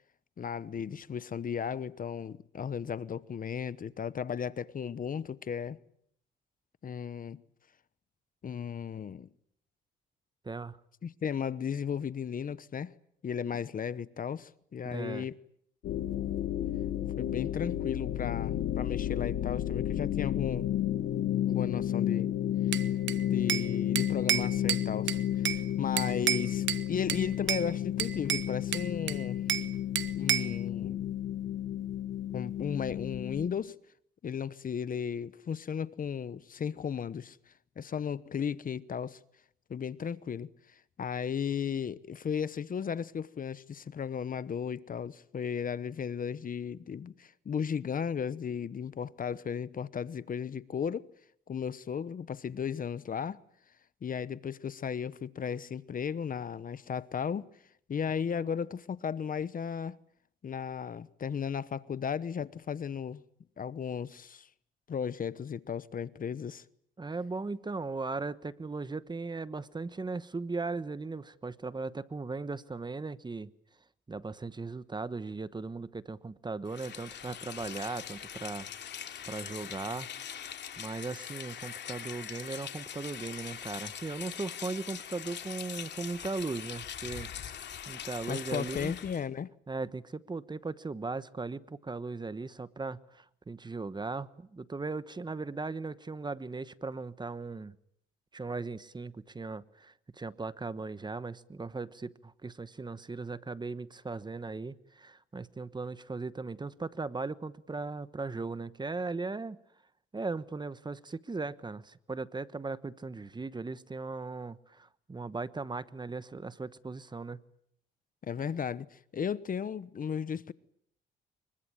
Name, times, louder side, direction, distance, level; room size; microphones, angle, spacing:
voice 1, 0.4-5.8 6.8-7.4 8.4-9.3 11.0-12.9 13.2-15.4 17.2-20.7 21.5-22.3 23.2-29.4 30.1-31.1 32.3-33.8 34.2-37.4 37.8-39.2 39.7-51.1 51.5-53.4 54.0-57.5 57.9-60.0 60.4-63.2 63.6-64.5 64.9-66.6 88.3-89.5 118.2-120.5, left 7 dB, 45° left, 1.0 m, -35 dB
voice 2, 10.4-10.8 14.8-15.2 67.0-73.5 74.1-80.1 80.8-87.3 87.9-88.9 89.7-97.8 98.3-109.6 110.1-117.4, right 3 dB, 20° right, 1.1 m, -38 dB
sound 1, 15.8-33.5, left 11 dB, 85° left, 1.9 m, -32 dB
Bell / Glass, 22.7-23.7 24.0-25.6 26.0-26.8 27.1-27.7 28.0-29.7 30.0-30.6, right 11 dB, 65° right, 1.2 m, -31 dB
Rain, 76.7-89.3, left 9 dB, 60° left, 2.8 m, -42 dB
25.5 x 23.0 x 8.9 m
cardioid pair, 90°, 20 cm